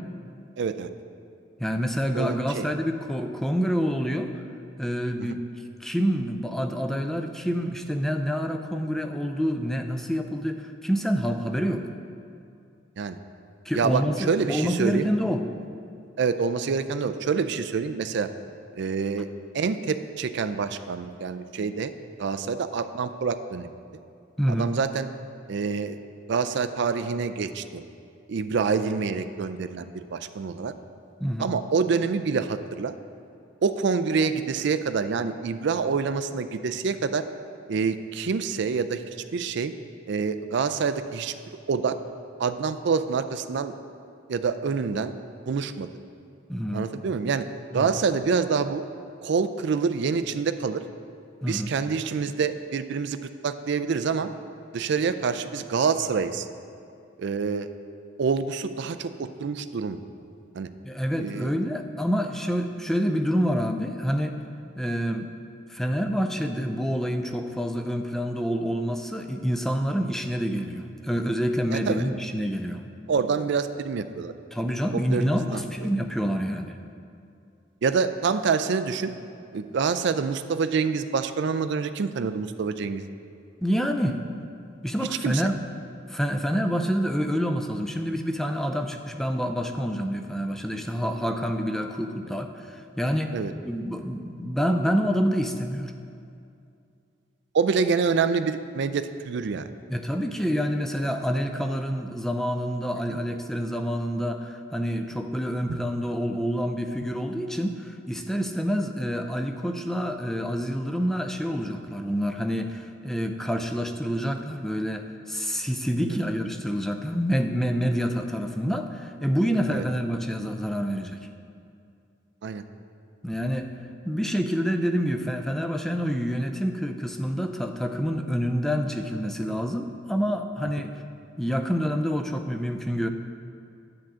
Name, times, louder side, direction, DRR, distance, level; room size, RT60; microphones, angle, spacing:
voice 1, 0.6-0.9 2.1-2.7 5.2-5.4 13.0-13.2 13.7-15.1 16.2-18.3 18.8-19.3 19.5-21.9 22.2-23.7 24.6-25.1 25.5-26.0 26.3-27.8 28.3-30.7 31.4-32.9 33.6-37.2 37.7-39.0 39.3-39.7 40.1-41.3 41.7-42.0 42.4-43.7 44.3-45.1 45.5-45.9 46.7-47.5 47.7-48.8 49.2-50.8 51.5-54.3 54.7-56.5 57.2-57.7 58.2-60.0 60.6-60.7 61.2-61.5 71.7-72.1 73.1-74.3 75.1-75.2 75.5-75.9 77.8-79.1 79.5-83.0 85.2-85.4 93.3-93.5 97.5-99.7 103.1-103.2 105.7-105.8 116.0-116.2 119.7-119.8 122.4-122.6, right 5 dB, 60° right, 11 dB, 0.4 m, -26 dB
voice 2, 1.6-4.3 4.8-5.4 5.8-11.9 13.7-15.4 24.4-24.7 31.2-31.5 46.5-46.9 47.7-47.9 51.4-51.7 60.8-64.4 64.8-65.3 65.7-72.8 74.5-76.8 83.6-84.2 84.8-85.6 86.1-93.3 93.6-95.9 99.9-121.2 123.2-123.7 124.0-130.9 131.4-133.1, equal, ahead, 5 dB, 0.4 m, -27 dB
10.0 x 3.7 x 7.3 m, 2.5 s
head